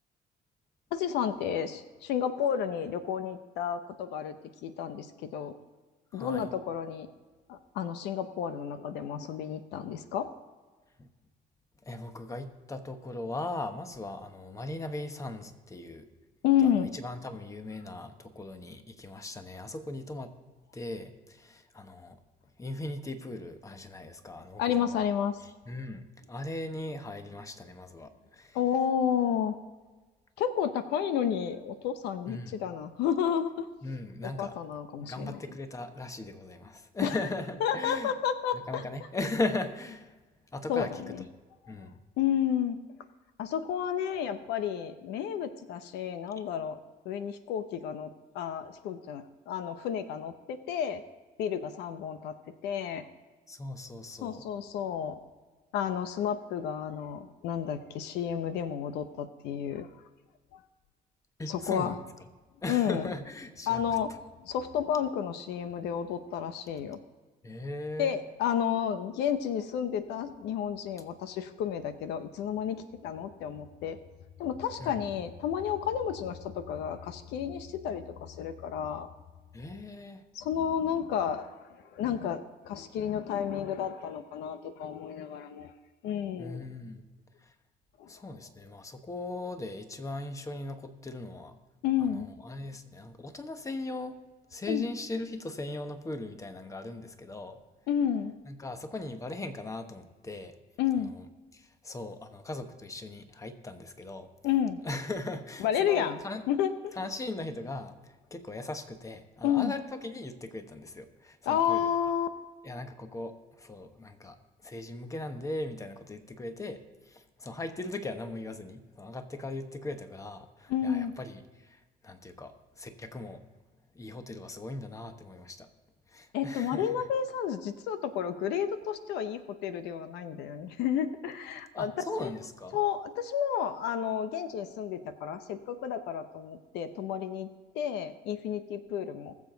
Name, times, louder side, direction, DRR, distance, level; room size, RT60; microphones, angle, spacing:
voice 1, 0.9-4.4 4.6-5.5 6.1-7.1 7.5-10.3 16.4-16.9 24.6-25.4 28.5-29.6 30.4-33.7 34.2-35.4 37.0-37.3 37.6-38.9 40.7-41.2 42.2-42.8 43.4-51.0 51.4-52.4 52.6-53.1 54.2-55.2 55.7-59.9 60.5-60.6 61.5-61.9 62.7-63.1 63.7-64.1 64.4-67.0 68.0-74.0 74.4-79.1 80.3-85.7 86.0-86.7 88.0-88.1 91.8-92.3 94.7-94.9 97.9-98.3 100.8-101.1 104.4-104.8 105.6-106.2 106.5-106.9 109.4-109.7 111.5-112.3 120.7-121.1 126.3-131.9 132.2-132.3 132.7-137.5 137.7-139.3, left 9 dB, 85° left, 11 dB, 0.8 m, -31 dB
voice 2, 6.1-6.5 11.0-11.1 11.8-16.1 16.6-20.3 20.7-22.2 22.6-25.1 25.7-28.6 32.3-32.6 33.8-34.5 35.0-38.1 38.5-40.1 40.5-41.3 41.7-42.0 53.5-54.5 61.4-62.0 62.6-63.8 67.4-68.2 74.8-75.1 79.5-80.2 86.4-87.0 87.4-87.5 88.1-91.5 92.0-92.1 92.4-94.2 94.5-97.6 98.5-100.5 101.1-101.2 101.5-104.3 104.8-106.4 107.0-111.8 112.6-114.4 114.6-123.4 123.9-125.7 126.1-126.9 131.7-132.8, left 2 dB, 20° left, 8 dB, 1.2 m, -39 dB
20.5 x 7.5 x 3.9 m, 1.3 s
cardioid pair, 110°, 17 cm